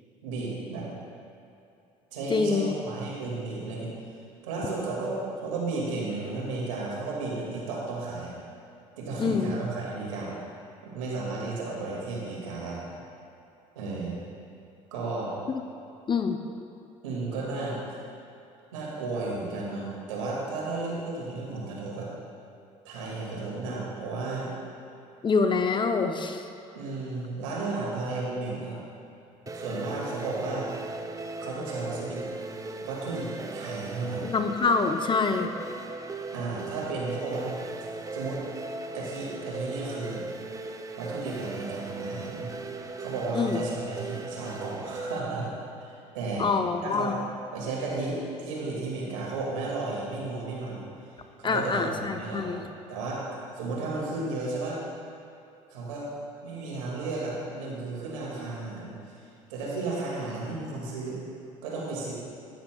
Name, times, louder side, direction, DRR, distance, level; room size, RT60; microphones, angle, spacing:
voice 1, 0.2-0.9 2.1-3.9 4.4-8.3 9.0-10.3 10.8-12.8 13.8-14.2 14.9-15.3 17.0-17.8 18.7-22.1 22.8-24.5 26.7-28.8 29.5-30.7 31.4-32.2 32.8-34.3 36.3-37.5 38.1-38.4 38.9-40.3 40.9-42.5 43.0-45.5 45.8-46.5 46.8-47.1 47.5-50.8 51.4-52.5 52.9-53.2 53.6-54.8 55.7-56.1 56.4-59.2 59.5-61.2 61.6-62.1, right 3 dB, 80° right, -4 dB, 2.0 m, -33 dB
voice 2, 2.3-2.7 9.2-9.6 16.1-16.4 25.2-26.4 34.2-35.5 43.3-43.6 46.4-47.1 51.4-52.6, left 4 dB, 30° left, 6 dB, 0.6 m, -25 dB
sound 1, 29.5-45.2, right 3 dB, 20° right, 0.5 m, -38 dB
10.0 x 9.5 x 2.3 m, 2.7 s
hypercardioid pair, 70°, 17 cm